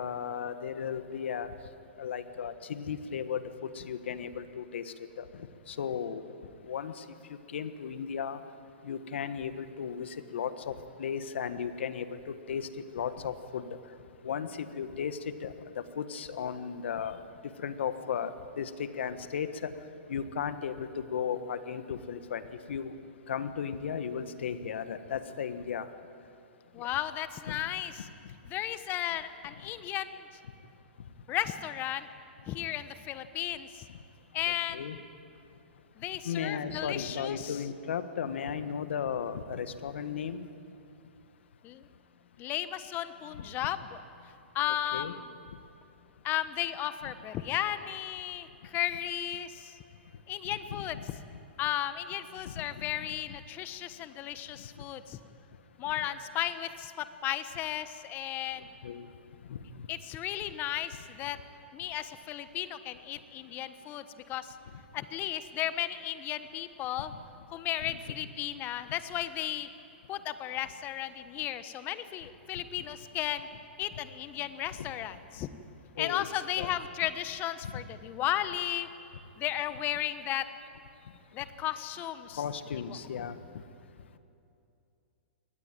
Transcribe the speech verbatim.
uh, there will be a like uh, chili flavored foods you can able to taste it. So once if you came to India, you can able to visit lots of place and you can able to taste it lots of food. Once if you taste it uh, the foods on the different of uh, district and states, uh, you can't able to go again to Philippines. If you come to India, you will stay here. That's the India. Wow, that's nice. There is a, an Indian restaurant here in the Philippines, and okay. They serve May I, sorry, sorry delicious to interrupt. Uh, may I know the restaurant name? Lemason Punjab. Okay. Um, um, they offer biryani, curries, Indian foods. Um, Indian foods are very nutritious and delicious foods. More on spice with spices, and Okay. it's really nice that me as a Filipino can eat Indian foods because at least there are many Indian people who married Filipina. That's why they put up a restaurant in here. So many Fi- Filipinos can eat an Indian restaurants. And Oh, also it's they the have traditions for the Diwali. They are wearing that that costumes. costumes, yeah.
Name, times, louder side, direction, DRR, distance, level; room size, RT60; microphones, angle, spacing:
voice 1, 0.0-1.5 2.0-4.8 5.2-5.3 5.7-6.2 6.7-7.0 7.5-8.4 8.8-10.7 11.0-12.7 12.9-13.7 14.2-17.2 17.6-19.7 20.1-22.4 22.7-22.9 23.3-25.9 27.5-27.6 34.5-35.0 36.2-40.5 44.9-45.1 50.5-50.8 52.6-52.9 56.0-56.1 58.8-59.1 59.5-59.6 67.8-68.2 76.0-76.3 76.6-76.7 77.6-77.7 82.4-83.4, left 7 dB, 75° left, 12 dB, 1.4 m, -35 dB
voice 2, 26.7-28.1 28.5-30.3 31.3-32.1 32.5-33.9 34.3-34.8 36.0-37.6 41.6-41.9 42.4-44.0 44.5-45.3 46.2-49.8 50.3-51.1 51.6-55.2 55.8-58.7 59.9-61.4 61.7-64.6 64.9-67.1 67.5-69.7 70.1-73.5 73.8-75.5 76.0-78.9 79.4-80.5 81.3-82.4 82.9-83.0, left 12 dB, 30° left, 12 dB, 1.2 m, -34 dB
23.0 x 19.0 x 9.0 m, 2.6 s
hypercardioid pair, 135°, 6 cm